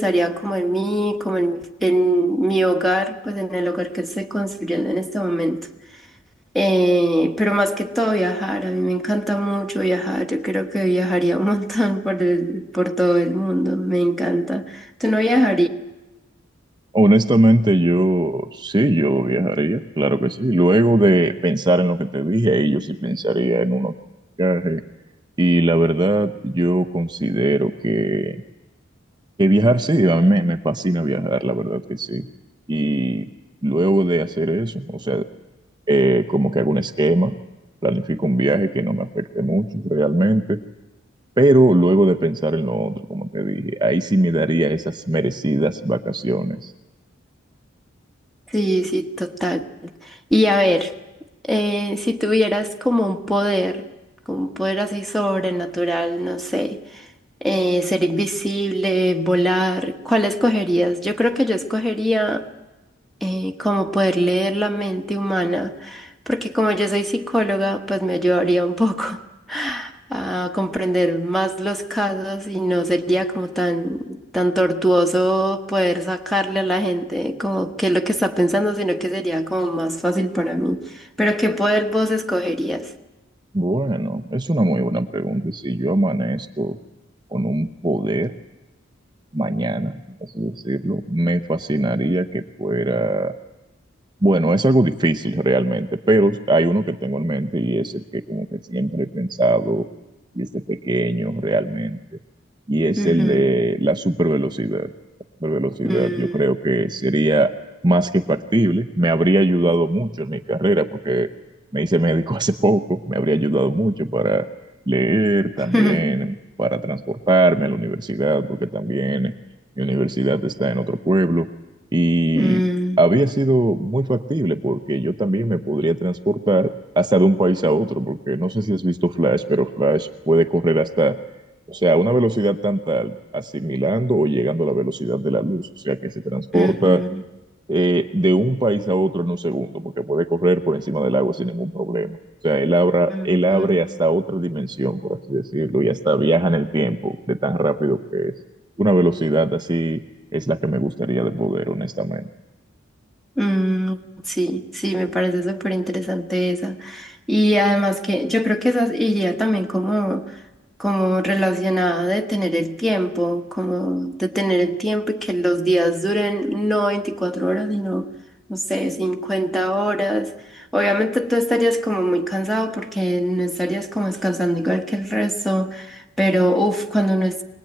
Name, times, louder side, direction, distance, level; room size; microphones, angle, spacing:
voice 1, 0.0-5.7 6.5-15.7 48.5-50.9 51.4-53.9 54.3-56.8 57.4-62.5 63.2-69.2 69.5-82.9 103.0-103.5 105.8-106.5 115.7-116.1 122.3-123.0 136.5-137.2 143.1-143.8 153.4-154.0 154.3-160.2 160.8-168.1 168.5-177.4, equal, ahead, 1.3 m, -21 dB
voice 2, 16.9-23.9 24.4-24.8 25.4-28.4 29.4-32.3 32.7-33.3 33.6-35.2 35.9-37.3 37.8-40.6 41.4-46.7 83.5-86.8 87.3-88.3 89.3-93.3 94.2-99.9 100.3-102.0 102.7-104.9 105.4-107.5 107.8-111.3 111.7-114.4 114.9-119.3 119.8-121.5 121.9-122.6 123.0-126.7 127.0-131.2 131.7-137.0 137.7-142.2 142.4-148.3 148.8-150.0 150.3-152.3, right 1 dB, 20° right, 0.8 m, -20 dB
24.0 x 20.0 x 9.1 m
head